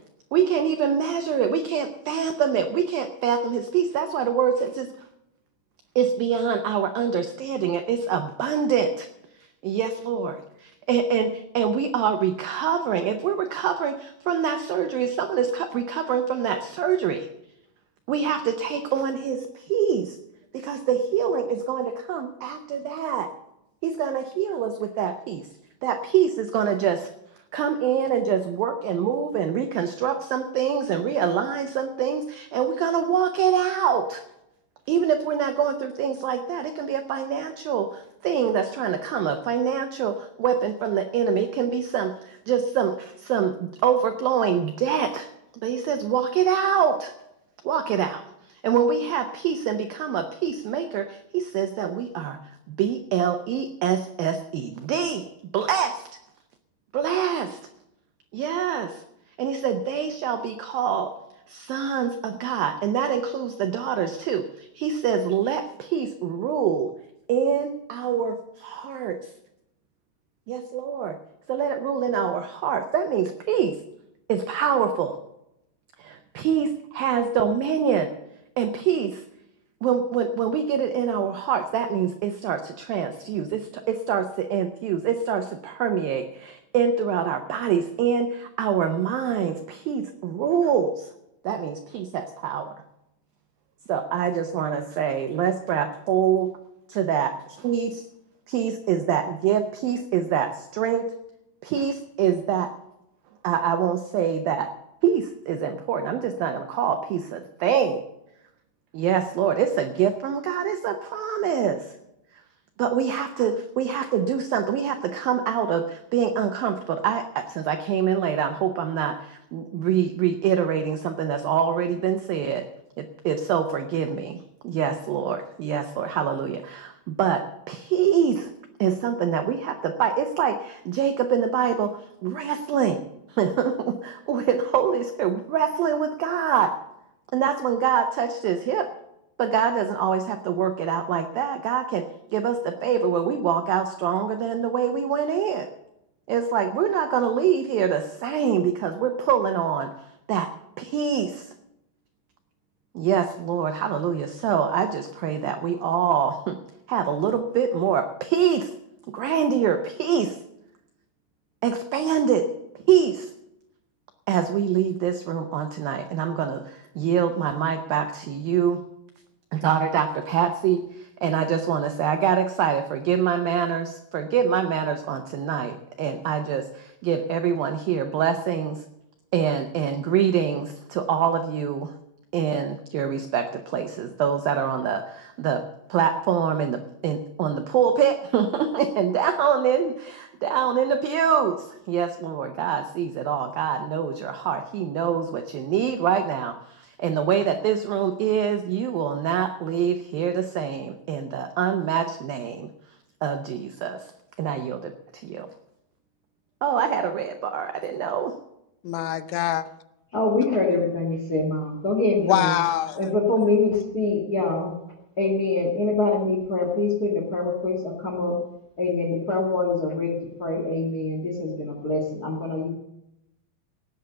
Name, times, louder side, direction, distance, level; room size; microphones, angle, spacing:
voice 1, 0.3-4.9 6.0-9.1 9.6-17.3 18.1-20.2 20.5-23.3 23.8-25.5 25.8-27.1 27.5-34.2 34.9-45.3 45.6-47.1 47.6-48.2 48.6-52.4 52.7-55.3 55.5-56.1 56.9-57.6 58.3-59.0 59.4-61.2 61.5-66.9 67.3-69.3 70.5-71.2 71.5-73.8 74.3-75.2 76.0-78.1 78.6-79.2 79.8-91.1 91.4-92.7 93.9-96.5 96.9-98.1 98.5-101.1 101.6-102.7 103.4-104.7 105.0-108.0 108.9-111.9 112.8-122.7 123.0-128.5 128.8-133.0 133.3-136.7 137.3-138.9 139.4-145.7 146.3-149.9 150.3-150.5 150.8-151.5 153.0-156.6 156.9-158.7 159.1-160.4 161.6-162.5 162.9-163.3 164.3-168.8 169.5-178.8 179.3-181.9 182.3-185.6 185.9-202.7 203.2-204.1 204.4-205.5 206.6-208.3, right 8 dB, 85° right, 2.0 m, -25 dB
voice 2, 208.8-209.6 212.2-213.0, left 13 dB, 90° left, 3.2 m, -24 dB
voice 3, 210.1-212.5 213.0-214.7 215.2-218.3 218.8-222.7, left 3 dB, 60° left, 1.0 m, -24 dB
18.0 x 8.3 x 6.8 m
omnidirectional pair, 5.3 m